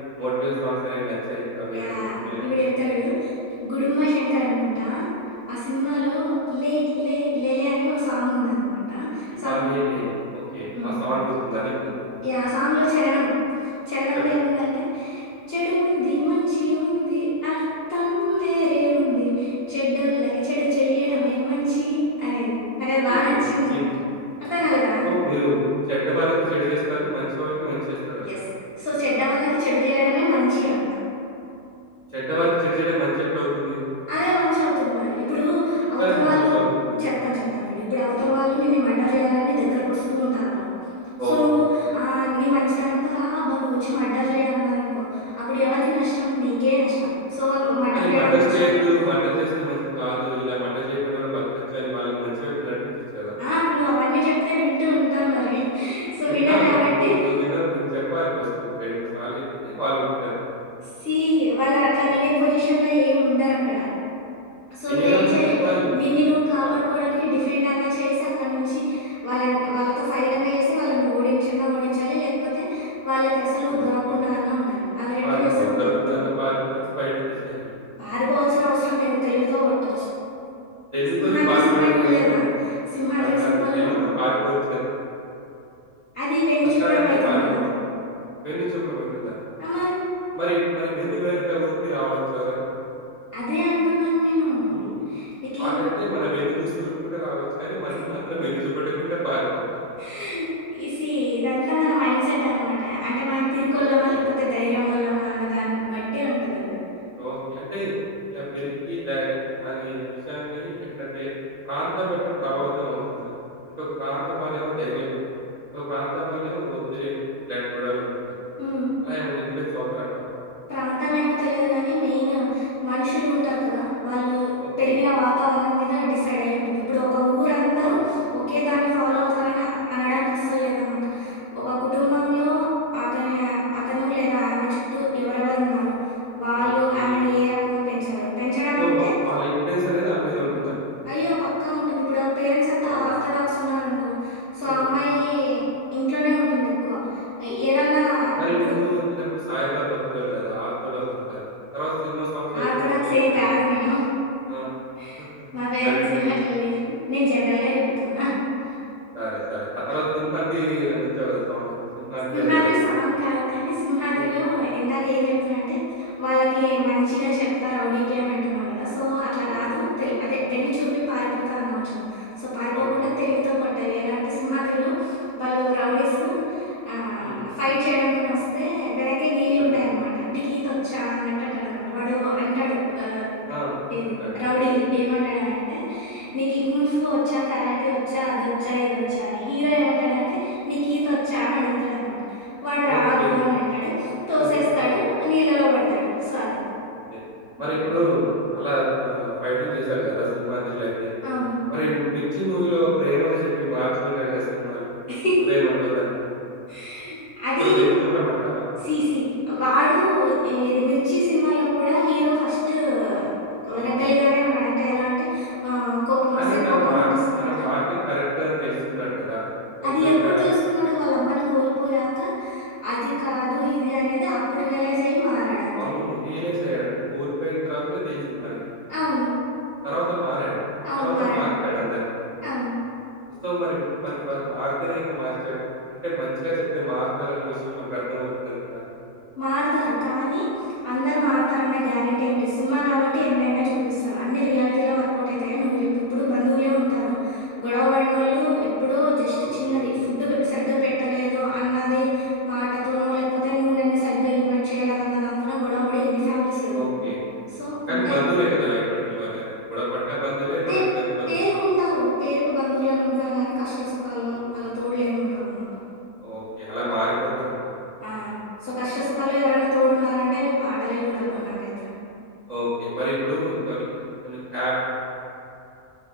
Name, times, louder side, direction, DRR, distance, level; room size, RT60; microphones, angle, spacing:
voice 1, 0.2-2.4 9.3-11.9 23.1-23.8 25.0-28.4 32.1-33.8 36.0-37.0 38.1-38.3 41.2-41.4 47.9-52.8 53.1-53.4 56.3-60.4 62.1-62.2 64.9-65.3 65.6-66.0 66.6-66.8 73.7-73.8 75.2-77.7 80.9-82.3 83.2-84.9 86.8-87.7 88.4-89.3 90.3-92.6 94.7-95.0 95.6-99.8 103.7-104.2 107.2-107.9 108.3-111.3 111.6-113.3 113.8-115.2 115.7-117.1 117.5-118.3 119.0-120.3 124.6-125.0 127.7-128.0 136.5-137.3 138.8-140.8 142.8-143.1 144.6-144.9 148.3-151.4 151.7-153.4 154.5-154.7 155.8-156.1 157.6-157.7 159.1-162.8 164.1-164.3 169.4-169.7 172.7-172.8 177.2-177.4 179.6-179.8 183.5-183.8 184.0-184.4 192.8-193.3 197.1-197.2 197.6-198.3 198.5-201.1 201.7-204.9 205.5-206.3 207.6-208.6 213.7-214.1 216.3-217.1 217.4-219.5 219.8-220.5 225.7-228.6 229.8-230.5 231.0-232.1 233.4-235.6 235.9-238.8 249.4-249.8 256.7-257.2 257.9-261.4 264.3-264.5 266.2-267.5 272.5-274.8, equal, 55° right, -11 dB, 0.4 m, -26 dB
voice 2, 1.7-3.3 3.6-5.1 5.5-9.7 10.7-11.0 12.2-13.3 13.9-17.6 17.9-23.9 24.4-25.1 28.2-28.4 28.8-30.9 34.1-36.6 37.0-40.7 41.3-48.8 53.4-57.4 61.0-63.9 64.7-76.0 78.0-80.1 81.2-84.0 86.1-87.6 89.6-90.0 93.3-94.8 95.1-95.7 100.0-100.5 100.7-106.8 118.6-118.9 120.7-139.1 141.0-145.6 145.9-148.3 148.6-148.7 152.5-154.1 155.0-155.3 155.5-158.3 158.6-158.8 162.3-183.3 183.9-196.6 197.8-197.9 201.2-201.6 205.1-205.4 206.7-208.0 208.8-213.3 213.6-217.5 219.8-225.9 228.9-229.3 230.8-231.6 232.4-232.7 239.4-257.1 257.6-258.2 260.6-260.8 261.3-265.7 268.0-271.7, left 1 dB, 60° left, -10 dB, 0.6 m, -23 dB
3.0 x 2.6 x 3.5 m, 2.7 s
omnidirectional pair, 1.7 m